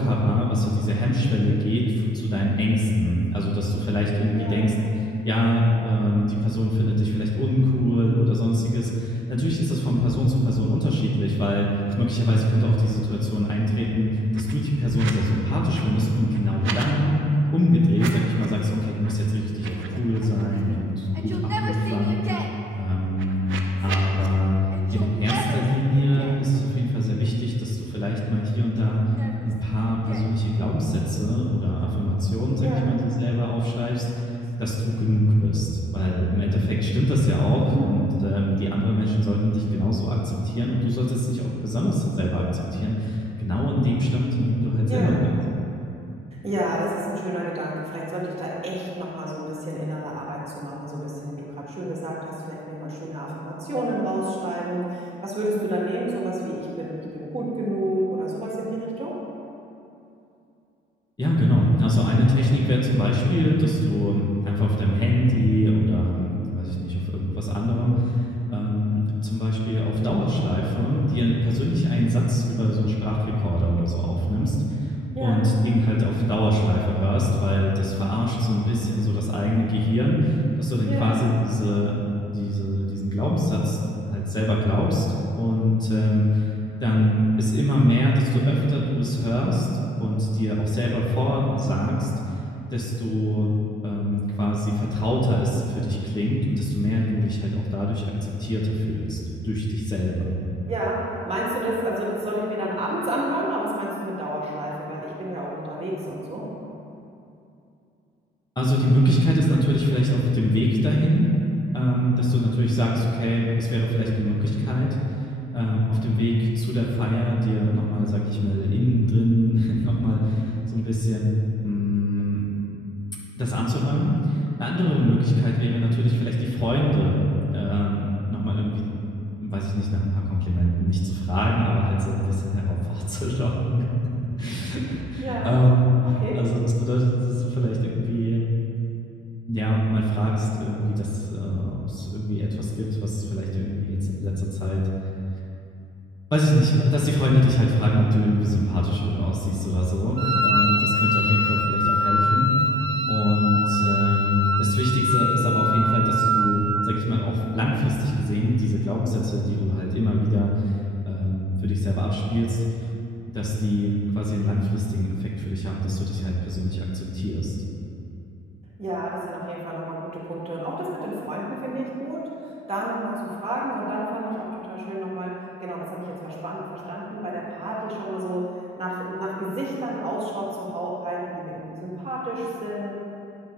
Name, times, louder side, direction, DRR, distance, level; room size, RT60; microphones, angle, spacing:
voice 1, 0.0-4.7 5.2-11.7 12.0-17.1 17.5-22.3 22.8-23.4 23.8-24.5 24.9-29.0 29.4-45.1 61.2-74.9 75.2-81.9 82.3-85.1 85.3-86.5 86.8-89.7 90.0-92.4 92.7-93.5 93.8-99.2 99.4-100.4 108.5-111.3 111.7-115.2 115.5-121.3 121.6-122.4 123.4-128.8 129.3-134.1 134.4-138.4 139.5-144.8 146.3-152.5 153.1-160.8 161.1-162.6 163.3-167.5, equal, 20° left, -4 dB, 1.7 m, -23 dB
voice 2, 4.3-4.7 32.6-32.9 37.6-37.9 44.9-45.3 46.3-59.2 75.1-75.4 80.9-81.2 100.7-106.5 135.2-135.6 136.2-136.4 168.8-182.9, right 1 dB, 30° right, -5 dB, 2.0 m, -30 dB
sound 1, 11.8-11.9 12.2-12.9 13.2-15.3 15.6-16.9 17.9-18.6 19.0-19.1 19.5-20.8 21.2-21.3 21.6-24.3 25.2-25.4, right 6 dB, 75° right, 0.8 m, -37 dB
Yell, 20.2-22.6 23.5-24.2 24.6-26.5 27.2-27.9 28.6-30.4 31.8-32.6 33.5-35.2, right 1 dB, 15° right, 0.9 m, -38 dB
Wind instrument woodwind instrument, 150.2-156.8, left 1 dB, 60° right, 1.3 m, -23 dB
10.5 x 5.7 x 3.9 m, 2.7 s
cardioid pair, 90°, 20 cm